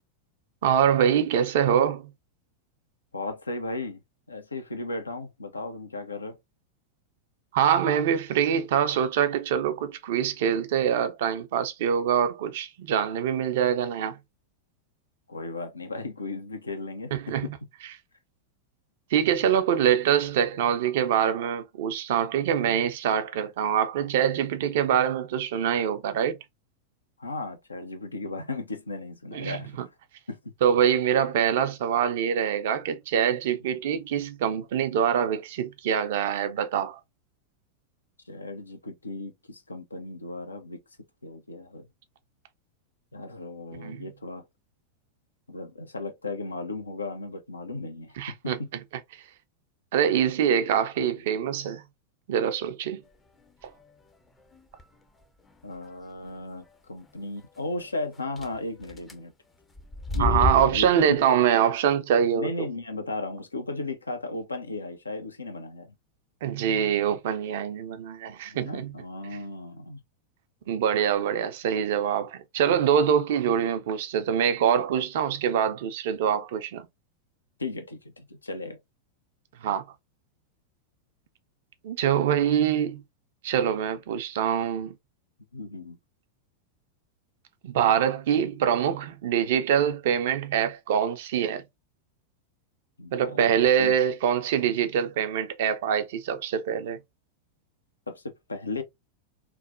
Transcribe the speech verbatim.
और भाई कैसे हो? बहुत सही भाई। ऐसे ही फ्री बैठा हूँ, बताओ तुम क्या कर रहे हो। हाँ, मैं भी फ्री था, सोचा कि चलो कुछ क्विज खेलते हैं यार, टाइम पास भी होगा और कुछ जानने भी मिल जाएगा नया। कोई बात नहीं भाई, क्विज भी खेल लेंगे। ठीक है, चलो कुछ लेटेस्ट टेक्नोलॉजी के बारे में पूछता हूँ। ठीक है, मैं ही स्टार्ट करता हूँ। आपने चैट जीपीटी के बारे में तो सुना ही होगा, राइट? हाँ, चैट जीपीटी के बारे में किसने नहीं सुना यार। तो वही मेरा पहला सवाल ये रहेगा कि चैट जीपीटी किस कंपनी द्वारा विकसित किया गया है, बताओ। चैट जीपीटी किस कंपनी द्वारा विकसित किया गया है। यार ये थोड़ा मतलब ऐसा लगता है कि मालूम होगा हमें, बट मालूम नहीं है। अरे इजी है, काफी फेमस है, जरा सोचिए। कंपनी ओ शायद, हाँ हाँ, एक मिनट एक मिनट। हाँ हाँ, ये ऑप्शन ये देता हूँ मैं, ऑप्शन चाहिए हो नहीं नहीं, तो। मैं बता रहा हूँ, उसके ऊपर जो लिखा था ओपन एआई, शायद उसी ने बनाया है। जी, ओपन एआई ने बनाया है ना। है। हाँ। बढ़िया बढ़िया, सही जवाब है। चलो दो दो की जोड़ी में पूछते, तो मैं एक और पूछता हूँ, उसके बाद दूसरे दो आप पूछना। ठीक है ठीक है ठीक है, चलेगा। हाँ, जो भाई, चलो मैं पूछता हूँ। हम्म, भारत की प्रमुख डिजिटल पेमेंट ऐप कौन सी है? मतलब भारत पहले की कौन सी डिजिटल पेमेंट ऐप आई थी सबसे पहले? सबसे पहले।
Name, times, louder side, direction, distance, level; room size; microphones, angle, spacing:
voice 1, 0.6-2.1 7.5-14.2 17.1-17.6 19.1-26.4 29.3-29.9 30.6-37.0 43.8-44.1 48.2-48.6 49.9-51.8 52.3-53.0 60.2-62.7 66.4-68.9 70.7-76.9 79.6-79.8 81.8-83.0 83.4-84.9 87.6-91.6 93.1-97.0, right 8 dB, 55° right, 0.4 m, -24 dB
voice 2, 3.1-4.0 4.3-6.4 15.3-17.5 27.2-29.7 30.3-30.4 38.3-40.8 41.2-41.9 43.1-44.4 45.5-48.7 51.0-51.1 55.6-59.3 60.1-61.5 62.3-65.9 68.4-70.0 77.6-78.8 85.5-86.0 93.0-93.5 93.8-93.9 98.1-98.8, left 2 dB, 80° left, 0.4 m, -35 dB
sound 1, 54.5-54.8 55.5-55.6 55.9-56.0 56.3-56.4 58.4-58.5 58.8-59.1 59.8-61.1, left 3 dB, 15° left, 0.5 m, -29 dB
3.0 x 2.0 x 2.5 m
figure-of-eight pair, 90°, 0 cm